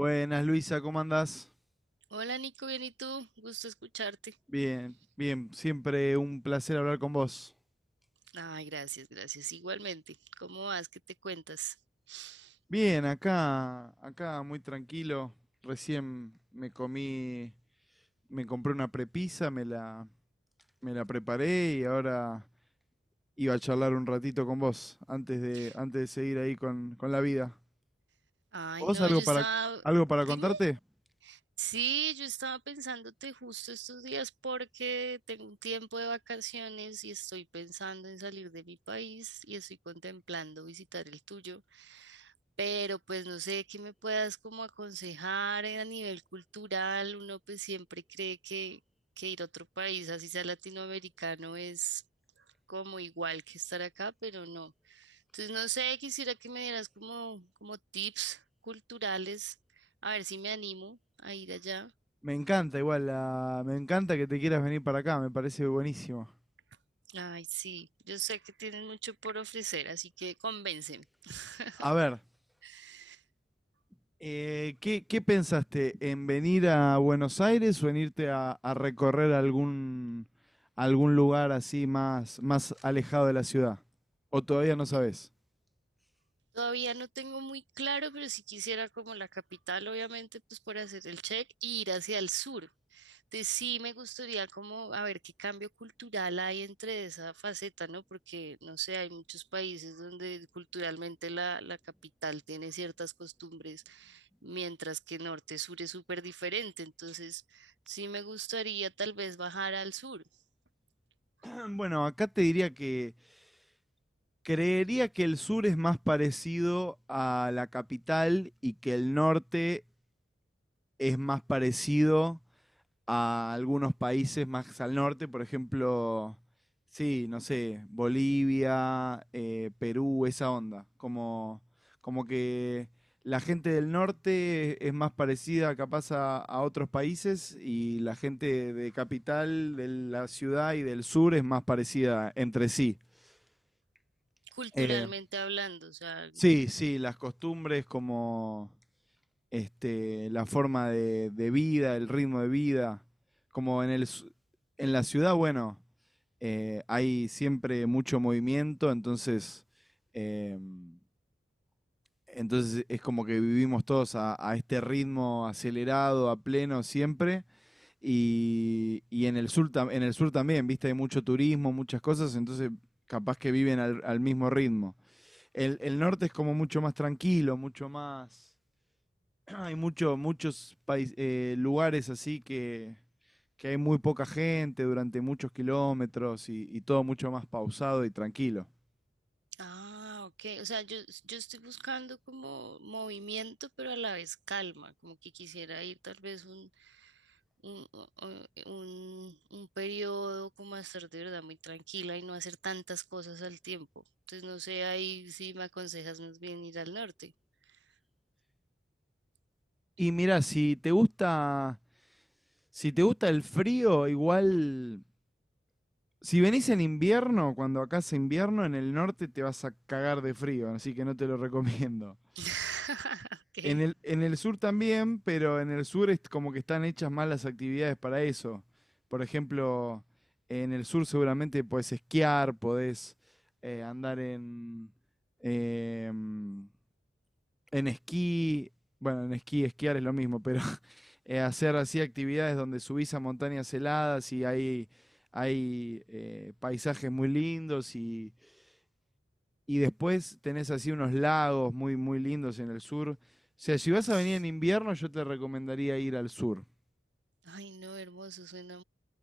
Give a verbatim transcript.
Buenas, Luisa, ¿cómo andás? Hola Nico, bien y tú, gusto escucharte. Bien, bien, siempre un placer hablar con vos. Ay, gracias, gracias. Igualmente, ¿cómo vas? ¿Qué te cuentas? Bien, acá, acá muy tranquilo. Recién me comí, me compré una prepisa, me la, me la preparé y ahora iba a charlar un ratito con vos antes de, antes de seguir ahí con, con la vida. Ay, ¿Vos no, yo algo para, estaba, algo para dime. contarte? Sí, yo estaba pensándote justo estos días porque tengo un tiempo de vacaciones y estoy pensando en salir de mi país y estoy contemplando visitar el tuyo, pero pues no sé qué me puedas como aconsejar eh, a nivel cultural. Uno pues siempre cree que, que ir a otro país, así sea latinoamericano, es como igual que estar acá, pero no. Entonces no sé, quisiera que me dieras como, como tips culturales, a ver si me animo a ir allá. Me encanta, igual, la- me encanta que te quieras venir para acá, me parece buenísimo. Ay, sí, yo sé que tienen mucho por ofrecer, así que convénceme. A ver, eh, ¿qué, qué pensaste? ¿En venir a Buenos Aires o en irte a, a recorrer algún, algún lugar así más, más alejado de la ciudad? ¿O todavía no sabes? Todavía no tengo muy claro, pero si quisiera como la capital, obviamente, pues por hacer el check, y ir hacia el sur. Entonces sí me gustaría como a ver qué cambio cultural hay entre esa faceta, ¿no? Porque, no sé, hay muchos países donde culturalmente la, la capital tiene ciertas costumbres, mientras que norte-sur es súper diferente. Entonces sí me gustaría tal vez bajar al sur. Bueno, acá te diría que creería que el sur es más parecido a la capital y que el norte es más parecido a algunos países más al norte, por ejemplo, sí, no sé, Bolivia, eh, Perú, esa onda. Como, como que la gente del norte es más parecida capaz a, a otros países y la gente de capital, de la ciudad y del sur es más parecida entre sí. Eh, Culturalmente hablando, o sea, sí, sí, las costumbres como este, la forma de, de vida, el ritmo de vida, como en el, su- en la ciudad, bueno, eh, hay siempre mucho movimiento, entonces, eh, entonces es como que vivimos todos a, a este ritmo acelerado, a pleno siempre, y, y en el sur, tam- en el sur también, viste, hay mucho turismo, muchas cosas, entonces capaz que viven al, al mismo ritmo. El, el norte es como mucho más tranquilo, mucho más... Hay mucho, muchos pais- eh, lugares así que, que hay muy poca gente durante muchos kilómetros y, y todo mucho más pausado y tranquilo. ah, ok, o sea, yo, yo estoy buscando como movimiento, pero a la vez calma, como que quisiera ir tal vez un, un, o- un, un periodo como a estar de verdad muy tranquila y no hacer tantas cosas al tiempo. Entonces no sé, ahí si me aconsejas más bien ir al norte. Y mira, si te gusta, si te gusta el frío, igual, si venís en invierno, cuando acá hace invierno, en el norte te vas a cagar de frío, así que no te lo recomiendo. En Ok. el, en el sur también, pero en el sur es como que están hechas más las actividades para eso. Por ejemplo, en el sur seguramente podés esquiar, podés eh, andar en, em, en esquí. Bueno, en esquí, esquiar es lo mismo, pero eh, hacer así actividades donde subís a montañas heladas y hay, hay eh, paisajes muy lindos y, y después tenés así unos lagos muy, muy lindos en el sur. O sea, si vas a venir en invierno, yo te recomendaría ir al sur. Ay, no, hermoso, suena.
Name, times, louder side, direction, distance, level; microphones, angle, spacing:
voice 1, 0.0-1.4 4.5-7.5 12.7-15.3 15.6-17.5 18.3-20.1 20.8-22.4 23.4-27.5 28.8-29.4 29.9-30.8 62.2-66.3 71.8-72.2 74.2-80.2 80.8-83.8 84.3-85.3 111.4-113.1 114.4-119.8 121.0-122.4 123.1-126.3 126.9-131.6 132.0-132.9 133.2-142.9 144.8-145.1 146.4-148.7 149.5-153.0 153.5-154.3 154.8-155.7 156.4-159.6 160.1-161.0 162.3-167.4 168.0-172.8 173.1-174.9 175.5-178.3 179.5-182.9 183.6-188.6 210.0-211.8 212.7-215.0 216.2-222.1 223.6-228.6 229.1-230.0 230.5-233.1 233.6-234.9 235.4-236.7 237.7-238.7 239.0-240.8 241.3-244.8 245.3-248.3 249.7-253.2 253.6-256.6, equal, ahead, 0.5 m, -30 dB
voice 2, 2.1-4.4 8.3-10.9 11.2-11.7 12.1-12.6 25.5-25.8 28.5-29.8 30.2-30.6 31.2-42.3 42.6-48.8 49.2-52.0 52.7-59.5 60.0-61.9 67.1-71.9 72.6-73.2 86.5-101.8 102.2-110.2 144.5-146.4 189.6-197.1 197.6-203.9 204.3-207.3 222.4-223.8 254.1-254.4 257.4-258.8, right 5 dB, 85° right, 2.4 m, -38 dB
head